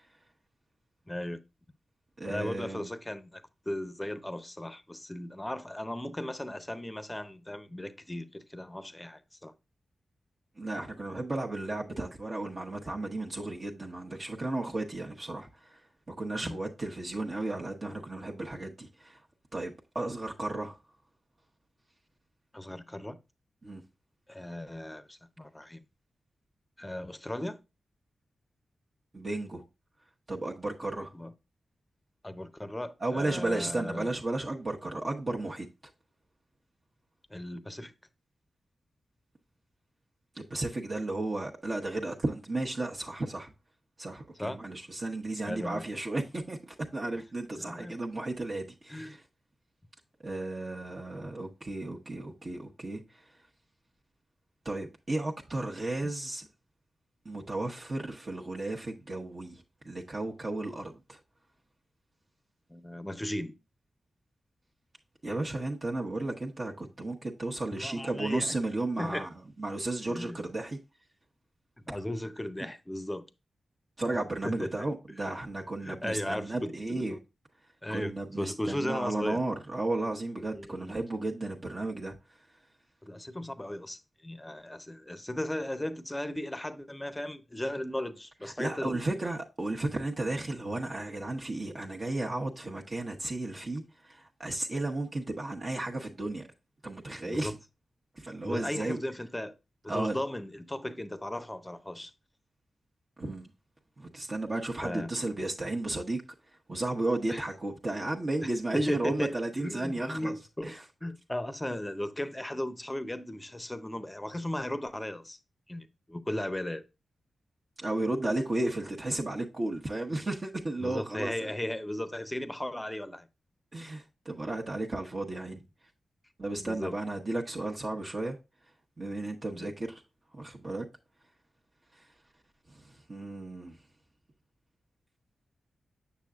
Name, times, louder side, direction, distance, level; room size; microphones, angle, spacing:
voice 1, 1.1-1.4 2.2-9.5 16.4-16.6 22.5-23.2 24.3-25.8 26.8-27.6 31.1-31.3 32.2-34.1 37.3-37.9 44.4-44.6 45.5-45.8 47.2-47.3 47.6-47.9 48.9-49.2 56.0-56.1 62.7-63.6 67.7-68.5 69.0-69.3 70.1-70.5 71.9-73.3 74.4-74.9 75.2-75.3 75.8-77.1 77.8-79.4 80.5-80.9 83.0-89.0 97.2-97.5 98.4-99.5 99.8-102.1 104.8-105.1 107.3-107.4 108.4-110.7 111.0-115.4 115.7-116.8 120.8-123.3 126.6-127.0 129.5-129.7, left 1 dB, 15° left, 0.6 m, -36 dB
voice 2, 2.2-2.9 10.6-15.7 16.1-19.2 19.5-20.8 23.6-23.8 29.1-29.6 30.3-31.1 33.0-35.7 40.3-43.5 44.0-49.2 50.2-53.0 54.6-56.5 57.2-61.2 65.2-69.3 69.6-70.8 74.0-77.2 77.9-82.2 88.4-96.5 96.8-97.5 98.2-99.0 99.9-100.2 103.2-103.5 104.0-106.2 106.7-110.3 110.6-110.8 117.8-121.5 123.7-125.6 126.4-128.4 129.0-130.0 130.3-130.8 132.7-133.8, right 2 dB, 45° right, 1.0 m, -34 dB
6.8 x 6.1 x 2.4 m
cardioid pair, 50°, 0 cm